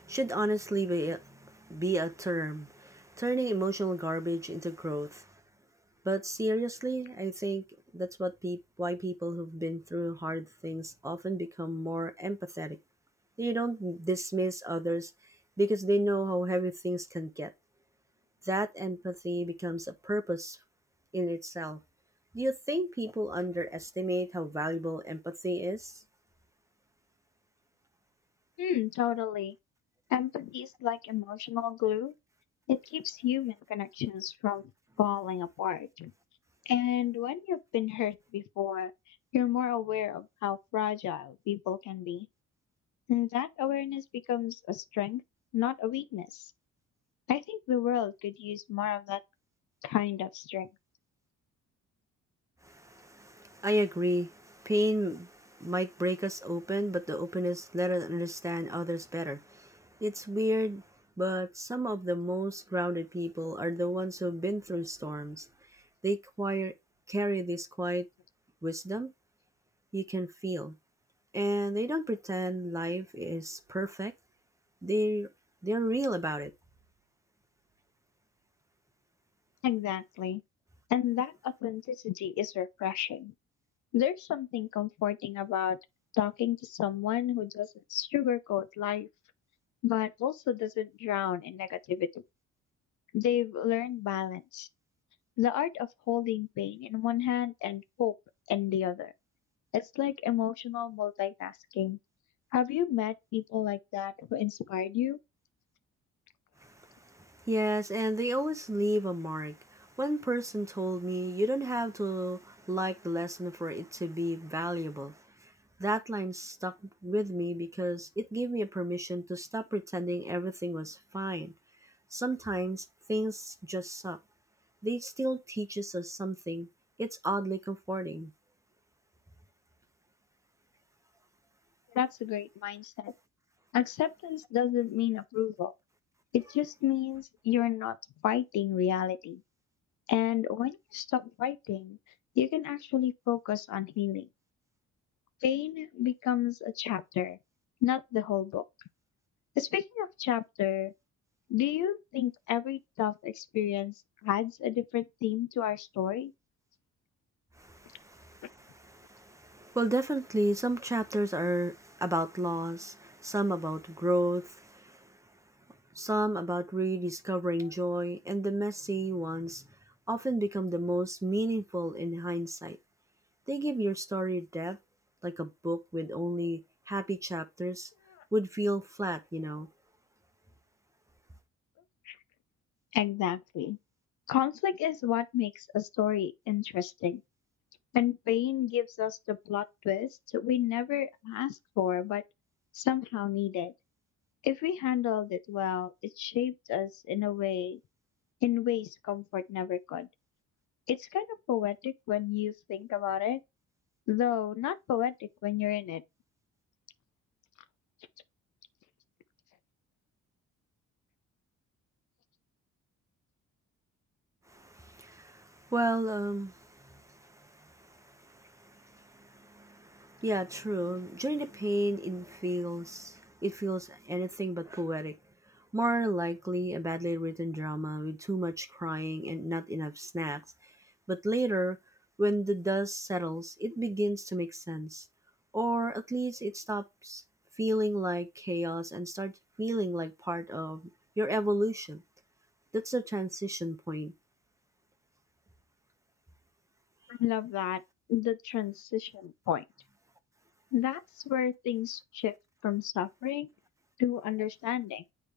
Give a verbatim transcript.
should honestly be a, be a term, turning emotional garbage into growth. But seriously, I think that's what peop why people who've been through hard things often become more empathetic. They don't dismiss others because they know how heavy things can get. That empathy becomes a purpose in itself. Do you think people underestimate how valuable empathy is? Hmm, totally. Empathy is like emotional glue. It keeps human connections from falling apart. And when you've been hurt before, you're more aware of how fragile people can be. And that awareness becomes a strength, not a weakness. I think the world could use more of that kind of strength. I agree. Pain might break us open, but the openness let us understand others better. It's weird, but some of the most grounded people are the ones who've been through storms. They quire, carry this quiet wisdom you can feel. And they don't pretend life is perfect. They they're real about it. Exactly. And that authenticity is refreshing. There's something comforting about talking to someone who doesn't sugarcoat life, but also doesn't drown in negativity. They've learned balance, the art of holding pain in one hand and hope in the other. It's like emotional multitasking. Have you met people like that who inspired you? Yes, and they always leave a mark. One person told me, "You don't have to like the lesson for it to be valuable." That line stuck with me because it gave me a permission to stop pretending everything was fine. Sometimes things just suck. They still teaches us something. It's oddly comforting. That's a great mindset. Acceptance doesn't mean approval. It just means you're not fighting reality. And when you stop fighting, you can actually focus on healing. Pain becomes a chapter, not the whole book. Speaking of chapter, do you think every tough experience adds a different theme to our story? Well, definitely, some chapters are about loss, some about growth, some about rediscovering joy, and the messy ones often become the most meaningful in hindsight. They give your story depth, like a book with only happy chapters would feel flat, you know. Exactly. Conflict is what makes a story interesting. And pain gives us the plot twist we never asked for but somehow needed. If we handled it well, it shaped us in a way in ways comfort never could. It's kind of poetic when you think about it, though not poetic when you're in it. Well, um, yeah, true. During the pain, it feels it feels anything but poetic. More likely a badly written drama with too much crying and not enough snacks. But later, when the dust settles, it begins to make sense. Or at least it stops feeling like chaos and starts feeling like part of your evolution. That's the transition point. I love that. The transition point. That's where things shift from suffering to understanding.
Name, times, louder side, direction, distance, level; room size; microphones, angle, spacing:
voice 1, 0.0-5.3 6.0-7.6 7.9-12.8 13.4-15.1 15.6-17.5 18.4-20.6 21.1-21.8 22.3-26.0 52.6-60.8 61.2-65.5 65.7-66.7 67.1-68.0 68.6-69.1 69.9-70.7 71.3-74.1 74.8-75.3 75.6-76.5 106.6-115.5 115.8-116.7 117.0-121.5 122.1-124.2 124.8-126.7 127.0-128.3 157.6-165.2 165.9-169.7 170.1-172.8 173.5-174.8 175.2-176.6 176.9-177.9 178.3-179.7 214.5-225.2 225.7-230.7 231.1-231.8 232.2-235.1 235.5-237.2 237.6-239.3 239.6-240.9 241.2-242.0 242.7-244.1, right 1 dB, 10° right, 0.9 m, -32 dB
voice 2, 28.6-29.5 30.1-32.1 32.7-34.6 35.0-36.1 36.7-38.9 39.3-42.3 43.1-45.2 45.5-46.4 47.3-49.2 49.8-50.7 79.6-80.4 80.9-83.3 83.9-85.8 86.1-89.1 89.8-92.2 93.1-94.7 95.4-98.1 98.5-99.1 99.7-102.0 102.5-105.2 131.9-133.1 133.7-135.7 136.3-138.0 138.2-139.4 140.1-142.0 142.4-144.3 145.4-147.4 147.8-148.6 149.6-150.9 151.5-153.9 154.2-156.3 182.1-182.2 182.9-183.8 184.3-187.2 187.9-192.2 192.7-193.7 194.4-197.8 198.4-200.1 200.9-203.4 204.1-206.0 247.1-247.8 248.1-249.6 250.7-252.3 252.6-253.5 254.0-255.0, left 11 dB, 75° left, 0.6 m, -31 dB
8.8 x 3.4 x 3.3 m
cardioid pair, 90°, 30 cm